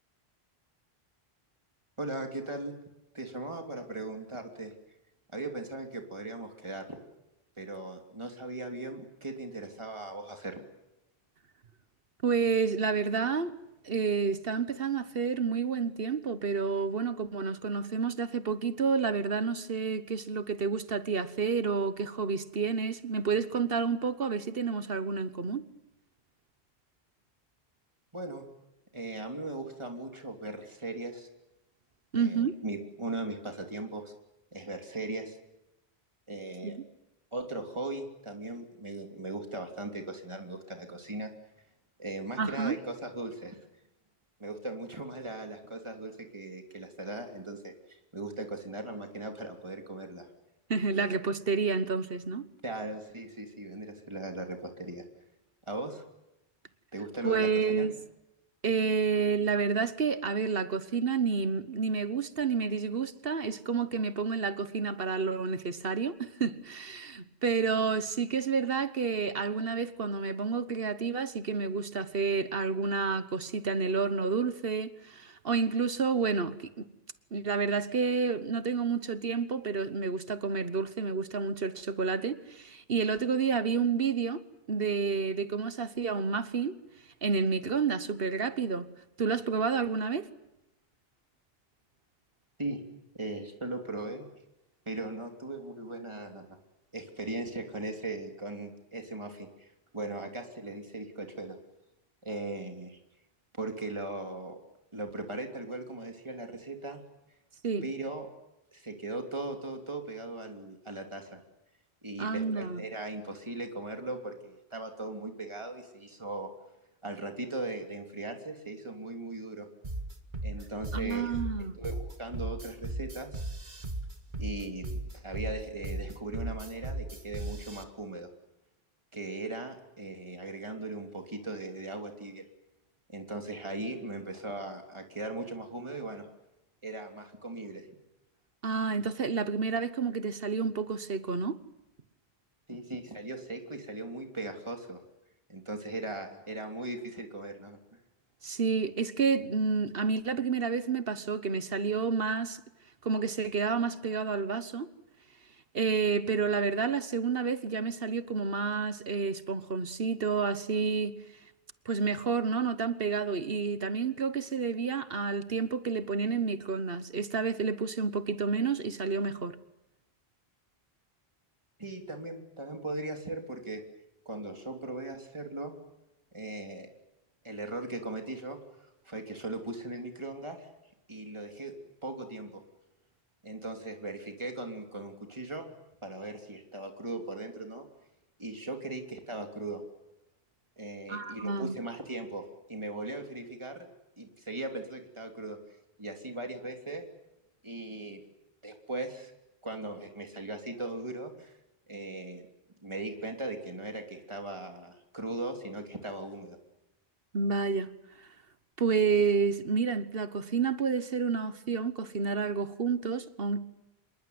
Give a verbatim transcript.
Hola, ¿qué tal? Te llamaba para preguntarte. Había pensado en que podríamos quedar, pero no sabía bien qué te interesaba a vos hacer. Pues la verdad, eh, está empezando a hacer muy buen tiempo, pero bueno, como nos conocemos de hace poquito, la verdad no sé qué es lo que te gusta a ti hacer o qué hobbies tienes. ¿Me puedes contar un poco a ver si tenemos alguno en común? Bueno, eh, a mí me gusta mucho ver series. Eh, Ujú. mi- uno de mis pasatiempos es ver series. Sí. Eh, otro hobby también me, me gusta bastante cocinar, me gusta la cocina. Eh, más que nada Ajá. de cosas dulces. Me gustan mucho más la- las cosas dulces que, que las saladas, entonces me gusta cocinarlas más que nada para poder comerlas. La Eh, repostería entonces, ¿no? Claro, sí, sí, sí, vendría a ser la, la repostería. ¿A vos? ¿Te gusta algo de la cocina? Pues eh, la verdad es que, a ver, la cocina ni, ni me gusta ni me disgusta, es como que me pongo en la cocina para lo necesario. Pero sí que es verdad que alguna vez cuando me pongo creativa sí que me gusta hacer alguna cosita en el horno dulce o incluso, bueno, qui- la verdad es que no tengo mucho tiempo, pero me gusta comer dulce, me gusta mucho el chocolate. Y el otro día vi un vídeo de, de cómo se hacía un muffin en el microondas, súper rápido. ¿Tú lo has probado alguna vez? Sí, eh, yo lo probé, pero no tuve muy buena experiencia con ese, con ese muffin. Bueno, acá se le dice bizcochuelo, eh, porque lo, lo preparé tal cual como decía la receta, Sí, pero se quedó todo, todo, todo pegado al- a la taza. Y anda. después era imposible comerlo porque estaba todo muy pegado y se hizo, al ratito de, de enfriarse, se hizo muy, muy duro. Entonces Ah. estuve buscando otras recetas y había de- eh, descubrí una manera de que quede mucho más húmedo, que era eh, agregándole un poquito de, de agua tibia. Entonces ahí me empezó a, a quedar mucho más húmedo y bueno, era más comible. Ah, entonces la primera vez como que te salió un poco seco, ¿no? Sí, sí, salió seco y salió muy pegajoso. Entonces era, era muy difícil comerlo. Sí, es que mm, a mí la primera vez me pasó que me salió más, como que se quedaba más pegado al vaso, eh, pero la verdad la segunda vez ya me salió como más eh, esponjoncito, así, pues mejor, ¿no? No tan pegado. Y, también creo que se debía al tiempo que le ponían en microondas. Esta vez le puse un poquito menos y salió mejor. Sí, también, también podría ser porque cuando yo probé a hacerlo, eh, el error que cometí yo fue que yo lo puse en el microondas y lo dejé poco tiempo. Entonces verifiqué con, con un cuchillo para ver si estaba crudo por dentro o no, y yo creí que estaba crudo. Eh, y lo puse Ah. más tiempo y me volví a verificar y seguía pensando que estaba crudo. Y así varias veces y después, cuando me me salió así todo duro, eh, me di cuenta de que no era que estaba crudo, sino que estaba húmedo. Vaya. Pues mira, la cocina puede ser una opción, cocinar algo juntos,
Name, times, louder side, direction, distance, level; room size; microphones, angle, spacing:
voice 1, 2.0-2.7 3.1-4.7 5.3-7.0 7.6-10.6 28.1-28.4 28.9-31.3 32.1-34.1 34.5-35.4 36.3-36.8 37.3-41.3 42.0-43.6 44.4-50.3 51.0-51.1 52.6-55.0 55.7-56.0 56.9-57.9 92.6-94.3 94.9-96.6 96.9-99.7 99.9-101.6 102.2-103.0 103.6-104.6 104.9-107.0 107.8-108.3 108.7-111.4 112.0-116.5 117.0-119.7 120.4-123.4 124.4-124.9 125.1-128.3 129.1-132.4 133.1-136.2 136.8-137.9 142.7-145.0 145.5-147.8 171.8-173.8 174.2-175.7 176.3-176.9 177.4-178.6 179.0-180.7 181.1-181.7 182.0-182.6 183.4-185.7 186.0-187.9 188.4-189.8 190.8-193.9 194.2-195.6 196.0-197.1 197.6-198.2 198.6-199.3 199.6-201.5 201.9-202.5 202.8-206.6, right 2 dB, 30° right, 3.1 m, -38 dB
voice 2, 12.2-13.5 13.8-25.6 32.1-32.5 36.6-36.8 42.4-42.8 50.7-52.5 57.2-58.0 58.6-76.8 77.3-84.4 84.7-86.7 87.2-88.9 89.2-90.3 107.6-107.9 112.2-112.8 120.9-121.8 138.6-141.6 148.4-152.6 153.0-154.9 155.7-161.2 161.8-169.6 191.1-191.7 207.3-207.9 208.2-208.3 208.8-213.6, right 5 dB, 65° right, 1.4 m, -30 dB
sound 1, 119.8-127.8, right 2 dB, 50° right, 2.1 m, -36 dB
26.5 x 22.0 x 9.5 m
omnidirectional pair, 1.0 m